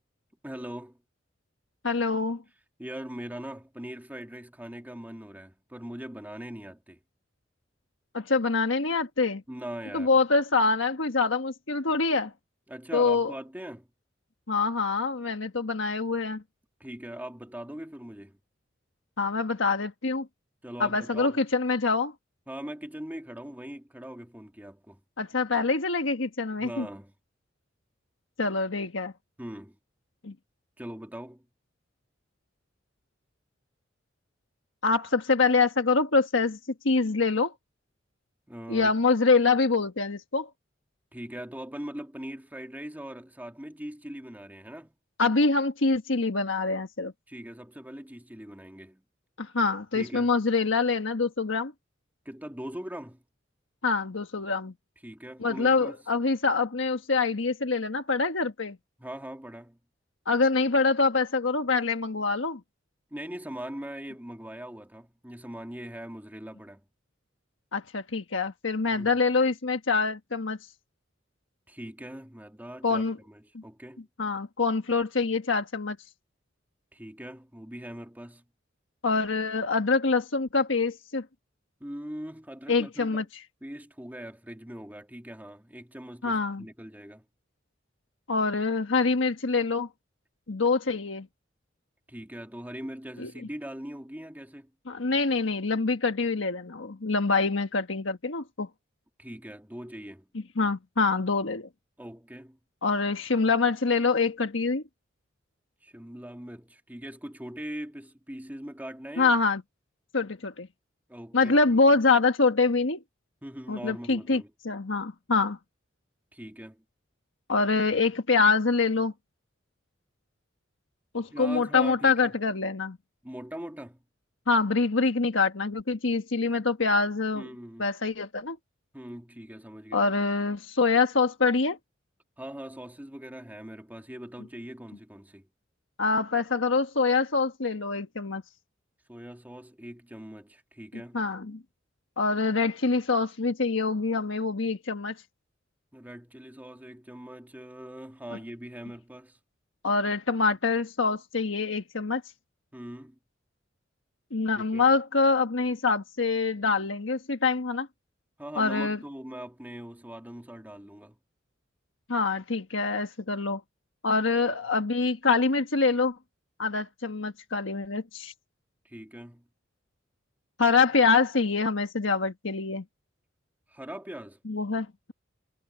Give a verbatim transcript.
Hello. Hello. यार मेरा ना पनीर फ्राइड राइस खाने का मन हो रहा है पर मुझे बनाने नहीं आते। अच्छा, बनाने नहीं आते? ना ये तो यार। बहुत आसान है, कोई ज्यादा मुश्किल थोड़ी है। अच्छा तो आपको आते हैं। हाँ हाँ, मैंने तो बनाए हुए हैं। ठीक है आप बता दोगे फिर मुझे। हाँ, मैं बता देती हूँ। चलो आप आप ऐसा बताओ। करो, किचन में जाओ। हाँ मैं किचन में ही खड़ा हूँ वहीं खड़ा होके फोन किया आपको। अच्छा, पहले ही चले गए किचन में। हाँ। चलो ठीक है। हम्म। चलो बताओ। आप सबसे पहले ऐसा करो, प्रोसेस्ड चीज ले लो, अ, या मोजरेला भी बोलते हैं जिसको। ठीक है तो अपन मतलब पनीर फ्राइड राइस और साथ में चीज चिली बना रहे हैं है ना। अभी हम चीज चिली बना रहे हैं सिर्फ। ठीक है सबसे पहले चीज चिली बनाएंगे। हाँ, तो ठीक इसमें है। मोजरेला लेना दो सौ ग्राम। कितना दो सौ ग्राम। हाँ, दो सौ ग्राम। ठीक है तो मेरे मतलब पास। अभी सा, अपने उससे आईडीए से ले लेना, पड़ा है घर पे? हाँ हाँ पड़ा। अगर नहीं पड़ा तो आप ऐसा करो, पहले मंगवा लो। नहीं नहीं सामान मैं ये मंगवाया हुआ था। ये सामान ये है मोजरेला पड़ा है। अच्छा ठीक है, फिर मैदा हम्म। ले लो, इसमें चार चम्मच। ठीक है मैदा चार कॉर्न चम्मच ओके। हाँ, कॉर्नफ्लोर चाहिए चार चम्मच। ठीक है वो भी है मेरे पास। और अदरक लहसुन का पेस्ट हम्म अदरक एक लहसुन का चम्मच पेस्ट होगा यार फ्रिज में होगा ठीक है हाँ एक चम्मच तो उसमें से हाँ, निकल जाएगा। और हरी मिर्च ले लो, दो चाहिए। ठीक है तो हरी मिर्च ऐसे सीधी डालनी होगी या कैसे। हाँ, नहीं नहीं नहीं, लंबी कटी हुई ले लेना, वो लंबाई में कटिंग करके ना उसको। ठीक है दो चाहिए। हाँ हाँ, दो ले लो। ओके। और शिमला मिर्च ले लो, एक कटी हुई। शिमला मिर्च ठीक है इसको छोटे पीस, पीसेस में काटना है या। हाँ हाँ, छोटे छोटे। ओके मतलब ठीक है। बहुत ज्यादा छोटे भी नहीं, हम्म मतलब नॉर्मल ठीक मतलब। ठीक सा, हाँ हाँ। ठीक है। और एक प्याज ले लो, उसको प्याज मोटा हाँ मोटा ठीक है। कट कर लेना। मोटा मोटा। हाँ, ब्रीक ब्रीक नहीं काटना, क्योंकि चीज चिली में तो प्याज हम्म। वैसा ही होता है ना। हम्म ठीक है समझ गया। और सोया सॉस पड़ी है? हाँ हाँ सॉसेस वगैरह है मेरे पास ये बताओ चाहिए कौन सी कौन सी। आप ऐसा करो, सोया सॉस ले लो एक चम्मच। सोया सॉस एक चम्मच ठीक है। हाँ, और रेड चिली सॉस भी चाहिए होगी हमें, वो भी एक चम्मच। रेड चिली सॉस एक चम्मच अ, हाँ ये भी है मेरे पास। और टमाटर सॉस चाहिए एक चम्मच। हम्म। ठीक है। नमक अपने हिसाब से डाल लेंगे उसी टाइम, है ना? हाँ हाँ और नमक तो मैं अपने वो स्वाद अनुसार डाल लूंगा। हाँ ठीक है, ऐसे कर लो। और अभी काली मिर्च ले लो, आधा चम्मच काली मिर्च। ठीक है। हरा प्याज चाहिए हमें सजावट के लिए। हरा प्याज। वो है,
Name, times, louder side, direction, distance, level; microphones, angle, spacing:
voice 1, 0.4-1.0 2.8-7.0 9.5-10.2 12.7-13.9 16.8-18.4 20.6-21.4 22.5-25.0 26.6-27.1 29.4-29.8 30.8-31.5 38.5-38.9 41.1-45.0 47.3-49.0 49.9-50.3 52.2-53.2 55.0-56.0 59.0-59.8 63.1-66.8 68.9-69.2 71.7-74.1 76.9-78.4 81.8-83.2 83.6-87.3 92.1-94.7 99.2-100.3 102.0-102.6 105.8-109.4 111.1-111.8 113.4-114.5 116.3-116.8 121.3-122.3 123.2-124.0 127.3-127.9 128.9-130.0 132.4-135.5 139.1-141.2 145.9-149.4 152.7-153.2 154.5-154.9 158.4-161.2 168.8-169.5 173.7-174.4, equal, 10° right, 2.6 m, -41 dB
voice 2, 1.8-2.4 8.1-9.4 9.9-12.3 12.9-13.3 14.5-16.4 19.2-20.3 20.8-22.1 25.2-26.9 28.4-29.1 30.2-30.3 34.8-36.6 36.8-37.5 38.7-40.5 45.2-47.1 49.4-51.7 53.8-54.7 55.4-58.8 60.3-62.6 67.7-70.6 72.8-73.2 73.5-73.6 74.2-76.0 79.0-81.2 82.7-83.2 86.2-86.6 88.3-89.9 90.5-91.3 93.2-93.3 94.9-98.7 100.6-101.7 102.8-104.8 109.2-109.6 110.1-110.7 111.3-113.0 113.7-115.6 117.5-119.1 121.1-123.0 124.5-127.5 127.8-128.6 129.9-131.8 136.0-138.4 141.1-141.6 142.2-145.1 149.8-152.2 154.3-157.9 158.6-159.0 162.1-163.6 164.0-166.2 166.6-168.3 170.6-172.8 174.5-175.1, left 4 dB, 80° left, 1.4 m, -25 dB
head